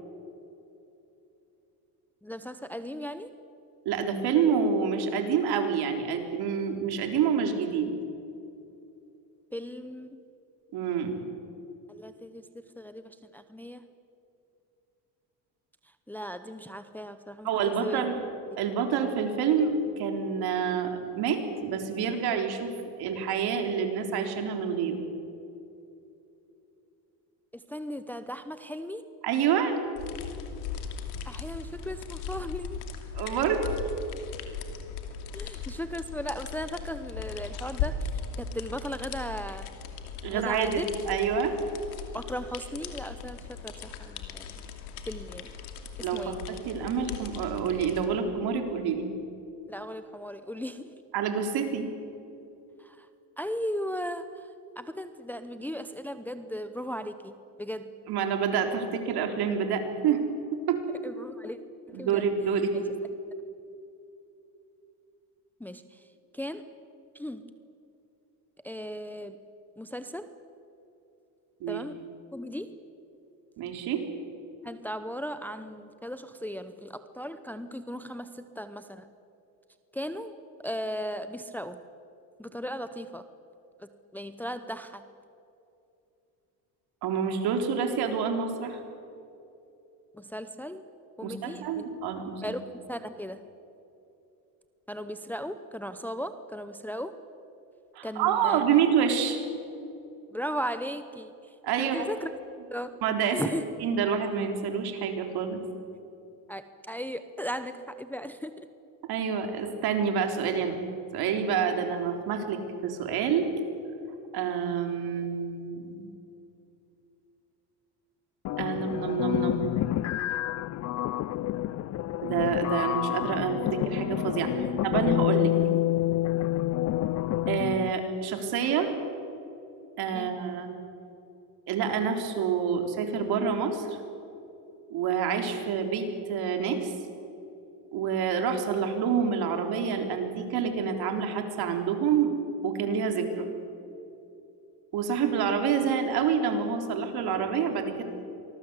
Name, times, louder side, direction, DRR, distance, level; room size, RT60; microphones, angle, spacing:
voice 1, 2.2-3.3 9.5-10.2 11.9-12.5 12.8-13.9 15.8-17.5 17.8-18.1 27.5-29.0 31.2-32.8 35.3-39.7 40.3-40.9 42.1-44.6 45.1-45.5 46.0-46.4 49.7-51.0 52.8-53.1 53.4-57.9 61.0-61.6 61.9-62.3 62.7-62.8 65.6-66.7 67.1-67.4 68.6-69.4 69.8-70.3 71.7-72.0 72.3-72.8 74.6-79.1 79.9-80.4 80.6-81.8 82.4-83.2 83.8-85.1 90.1-90.9 91.2-91.9 92.4-92.6 92.9-93.4 94.9-97.1 98.0-98.6 100.3-102.3 102.7-103.0 103.3-103.6 106.5-108.7 124.4-124.7 125.5-125.6 130.1-130.4, equal, 5° left, 10 dB, 0.8 m, -37 dB
voice 2, 3.9-7.9 10.7-11.2 17.4-18.2 18.6-22.7 23.0-25.0 29.2-29.8 33.2-33.7 40.2-41.5 46.0-46.4 46.7-49.1 51.1-51.9 58.1-60.2 60.5-60.8 61.9-62.7 71.6-71.8 73.6-74.0 87.0-88.8 91.2-92.4 98.0-99.4 101.6-102.1 103.0-103.4 103.8-105.6 109.1-110.8 111.1-113.5 114.3-116.1 118.6-119.7 122.2-125.5 127.5-128.9 130.0-130.7 131.7-134.0 134.9-136.9 137.9-142.3 142.6-143.5 144.9-148.0, right 7 dB, 60° right, 5 dB, 3.8 m, -27 dB
sound 1, 30.0-48.1, left 6 dB, 85° left, 3.0 m, -38 dB
sound 2, 118.4-128.0, left 15 dB, 40° left, 0.6 m, -28 dB
25.0 x 20.0 x 8.2 m, 2.8 s
supercardioid pair, 115°, 44 cm